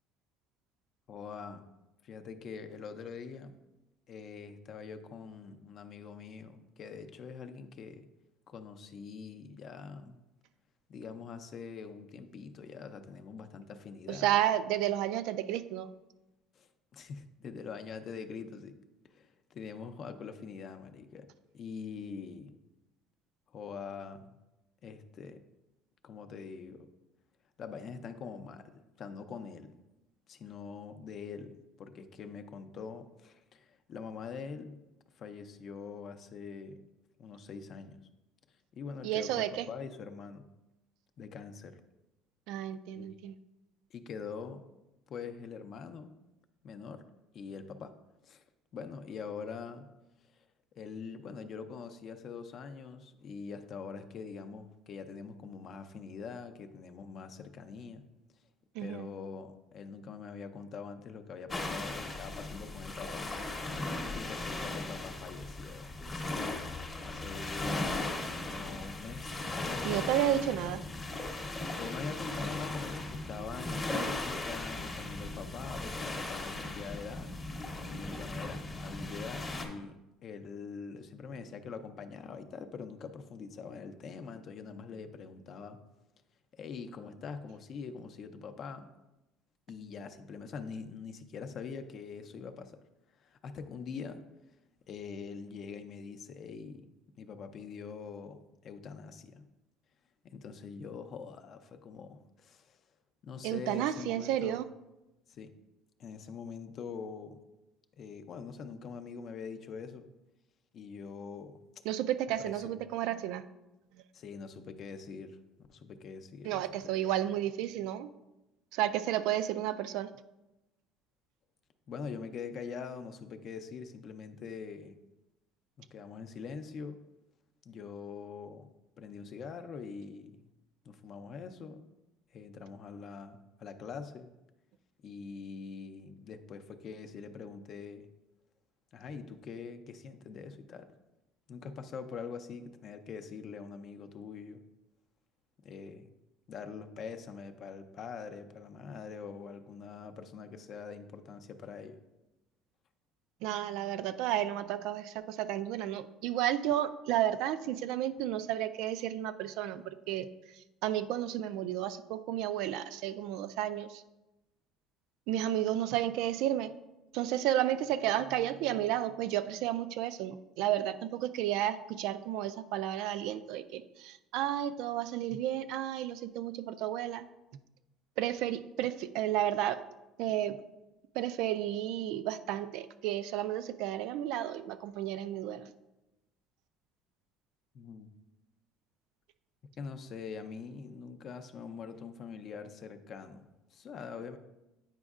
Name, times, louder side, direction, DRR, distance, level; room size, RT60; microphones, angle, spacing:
voice 1, 1.1-1.6 2.0-3.6 4.1-8.0 8.5-10.2 10.9-14.3 16.5-18.8 19.0-21.3 21.5-22.5 23.5-24.4 24.8-25.4 26.0-26.9 27.6-29.8 30.3-34.8 35.1-36.8 37.2-38.0 38.7-40.5 41.2-41.8 42.9-43.1 43.9-44.6 45.1-46.1 46.6-47.0 47.3-47.9 48.2-48.4 48.7-49.9 50.3-50.5 50.8-58.0 58.8-63.3 64.1-66.6 67.0-68.0 68.5-69.9 71.7-77.3 77.9-85.8 86.5-88.9 89.7-92.8 93.2-94.2 94.9-99.5 100.2-102.8 103.2-104.6 105.3-105.5 106.0-107.4 108.0-110.1 110.7-111.6 112.4-112.8 114.1-115.4 115.7-117.1 121.9-125.0 125.8-127.0 127.6-128.7 129.0-130.4 130.9-131.9 132.3-134.3 135.0-138.1 138.9-140.9 141.5-144.6 145.6-146.1 146.5-152.0 187.7-188.1 189.8-194.4, left 5 dB, 45° left, 7 dB, 0.5 m, -44 dB
voice 2, 14.1-15.9 39.0-39.7 42.5-43.3 58.8-59.1 69.8-70.8 103.4-104.7 111.9-113.4 116.4-118.1 118.7-120.1 153.4-160.3 160.8-164.0 165.3-166.7 167.1-177.2 178.2-179.8 180.2-180.6 181.2-185.7, right 12 dB, 75° right, 12 dB, 0.3 m, -32 dB
Waves and distant fireworks at night, 61.5-79.6, left 2 dB, 15° left, 0.8 m, -37 dB
sound 1, 71.0-74.3, right 5 dB, 15° right, 0.5 m, -52 dB
8.9 x 5.2 x 2.4 m, 0.97 s
cardioid pair, 145°, 0 cm